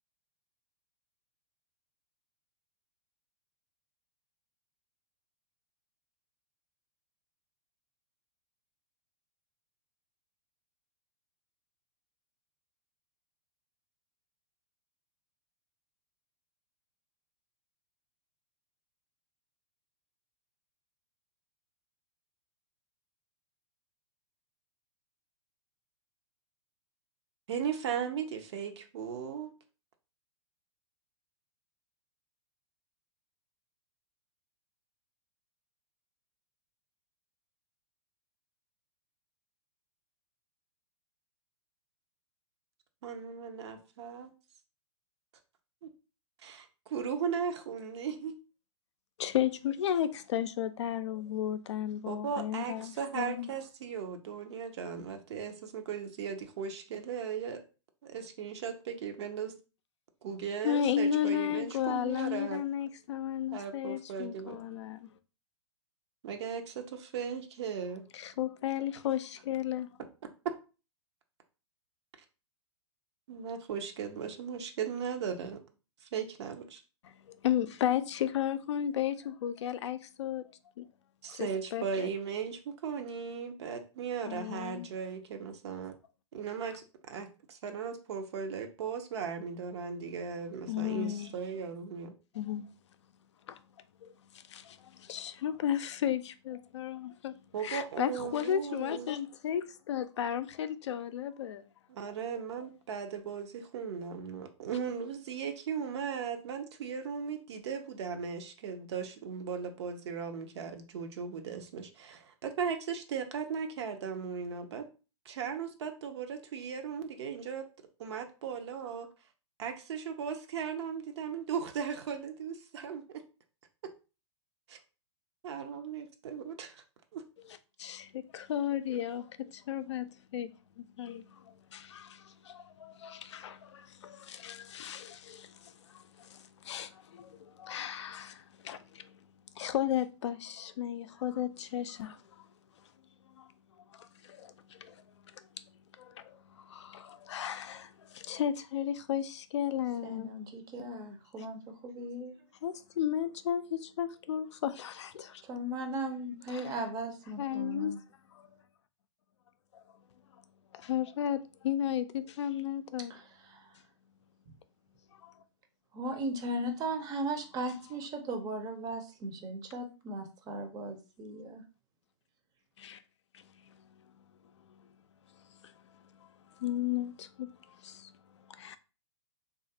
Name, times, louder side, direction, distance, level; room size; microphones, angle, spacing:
voice 1, 27.5-29.5 43.0-44.3 45.8-45.9 46.4-48.3 52.1-57.6 58.0-59.5 60.2-62.6 63.5-64.6 66.2-68.1 73.3-75.6 76.0-76.8 81.2-86.0 86.3-92.1 97.5-99.1 101.9-114.9 115.3-117.7 118.0-119.1 119.6-123.0 124.7-124.8 125.4-126.8 127.1-127.2, right 7 dB, 65° right, 0.7 m, -37 dB
voice 2, 49.2-53.5 60.6-65.1 68.1-69.9 77.0-80.4 80.8-80.9 81.3-82.1 84.3-84.9 90.7-91.3 92.3-92.6 93.5-93.6 94.0-97.4 97.6-101.6 127.5-130.5 130.8-139.2 139.6-142.5 143.4-143.5 143.9-145.0 145.3-145.4 146.0-150.3 152.6-155.4 156.5-156.8 157.4-157.9 158.3-158.5 159.7-159.8 160.7-163.1 165.2-165.3 172.8-173.0 173.3-173.4 175.6-175.7 176.2-178.1 178.5-178.8, left 10 dB, 70° left, 0.4 m, -34 dB
voice 3, 150.0-152.4 155.4-158.0 163.1-163.7 165.9-171.6, right 1 dB, 25° right, 0.6 m, -37 dB
3.1 x 2.4 x 2.7 m
hypercardioid pair, 120°, 15 cm